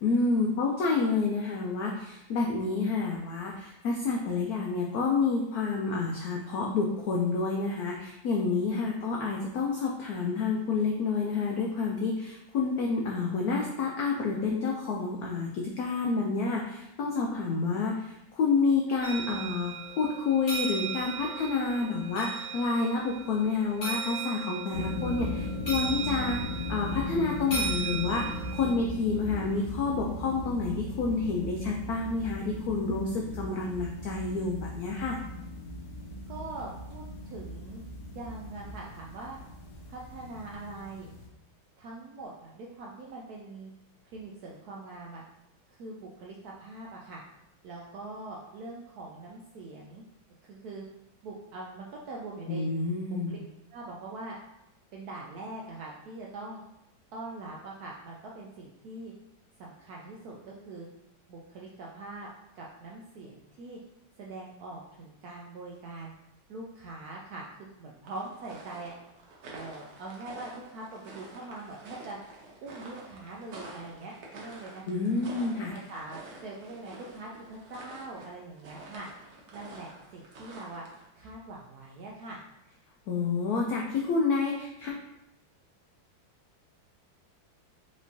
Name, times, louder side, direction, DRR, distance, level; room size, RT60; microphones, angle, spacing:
voice 1, 0.0-35.2 52.5-53.4 74.9-75.8 83.1-85.0, left 4 dB, 90° left, 0 dB, 0.8 m, -29 dB
voice 2, 8.7-9.2 17.7-18.1 36.3-37.8 38.1-39.4 39.9-41.1 41.8-43.7 44.1-45.2 45.7-47.2 47.6-50.0 50.5-50.8 51.2-52.7 53.1-53.4 53.7-54.4 54.9-56.6 57.1-59.1 59.6-60.9 61.3-62.3 62.5-63.8 64.2-66.1 66.5-68.9 69.5-72.2 72.6-74.8 75.4-80.8 81.2-82.4, right 2 dB, 75° right, -3 dB, 0.8 m, -43 dB
sound 1, 19.0-28.7, right 5 dB, 40° left, 1.7 m, -37 dB
sound 2, 24.7-41.3, left 1 dB, 70° left, 1.6 m, -38 dB
sound 3, 68.1-81.1, right 2 dB, 60° right, 1.2 m, -48 dB
5.0 x 3.1 x 2.6 m, 0.86 s
omnidirectional pair, 2.1 m